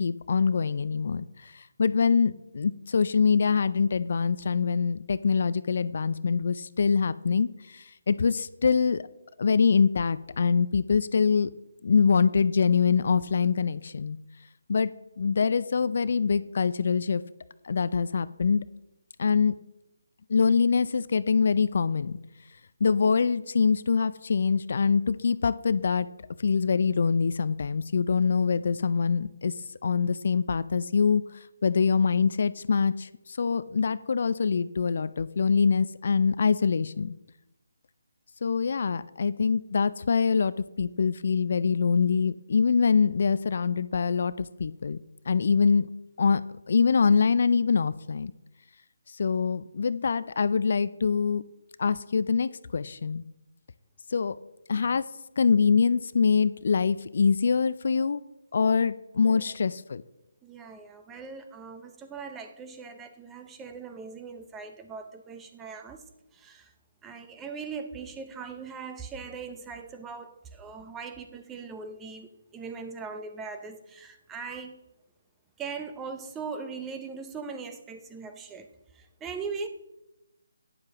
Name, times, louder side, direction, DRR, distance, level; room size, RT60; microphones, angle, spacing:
voice 1, 0.0-9.1 9.4-11.5 11.8-14.2 14.7-17.2 17.6-18.6 19.2-19.5 20.3-22.2 22.8-26.1 26.4-29.5 29.8-37.1 38.4-45.0 45.3-45.9 46.2-46.4 46.7-48.3 49.1-51.4 51.8-53.2 54.1-54.4 54.7-55.0 55.4-58.2 58.5-60.0, left 5 dB, 55° left, 15 dB, 0.3 m, -24 dB
voice 2, 60.4-66.0 66.3-66.7 67.0-74.8 75.6-78.7 78.9-79.7, right 5 dB, 10° right, 7 dB, 0.6 m, -40 dB
12.0 x 9.5 x 2.9 m, 0.94 s
figure-of-eight pair, 150°, 0 cm